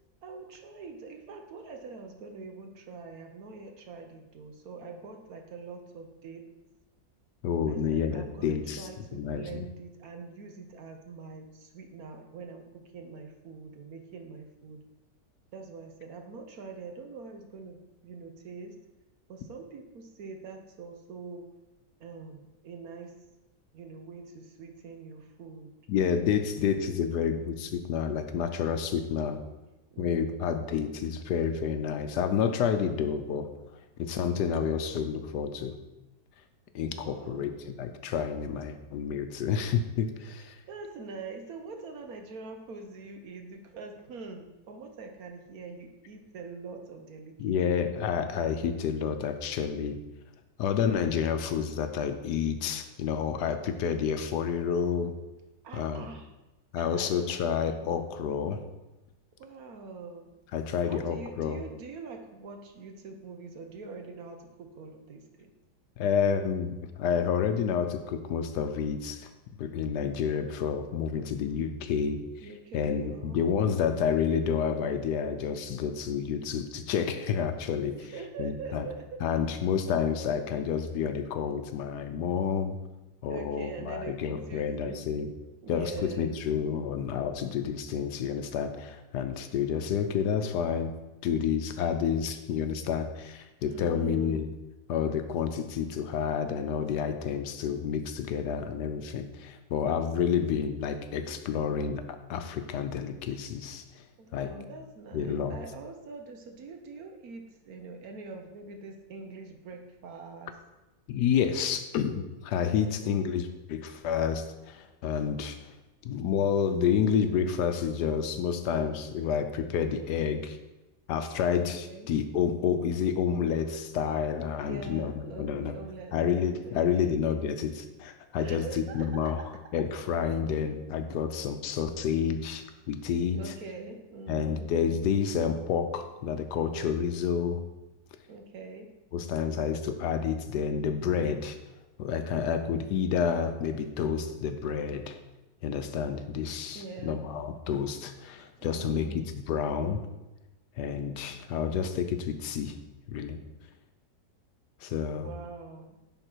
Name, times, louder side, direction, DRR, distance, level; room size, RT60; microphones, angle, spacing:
voice 1, 0.2-6.4 7.7-14.8 15.5-18.7 19.3-21.5 22.0-23.1 23.7-25.7 29.9-30.7 37.0-37.6 40.7-47.6 55.6-56.3 56.8-57.1 59.4-60.3 60.8-65.5 72.4-74.0 77.9-79.2 83.3-85.1 85.4-86.3 93.6-94.4 104.2-110.6 112.8-113.3 121.8-122.1 124.6-126.2 126.6-127.1 128.4-129.5 133.3-134.7 138.3-138.9 146.7-147.2 148.6-149.2 155.2-156.0, right 4 dB, 65° right, 5 dB, 1.1 m, -44 dB
voice 2, 7.4-9.6 25.9-29.4 30.0-33.5 34.0-35.8 36.7-40.6 47.4-50.0 50.6-55.1 55.7-56.1 56.7-58.6 60.5-61.6 66.0-69.3 69.6-72.2 72.7-78.0 78.4-78.9 79.2-82.8 83.2-85.3 85.7-90.9 91.2-94.5 94.9-104.0 104.3-104.5 105.1-105.6 111.1-115.7 116.0-120.6 121.1-125.8 126.1-129.4 129.7-133.5 134.3-137.6 139.1-141.6 142.0-145.2 145.6-150.0 150.8-152.8 153.1-153.4 154.8-155.3, left 7 dB, 75° left, 8 dB, 1.2 m, -29 dB
10.0 x 4.0 x 4.5 m, 1.0 s
omnidirectional pair, 1.9 m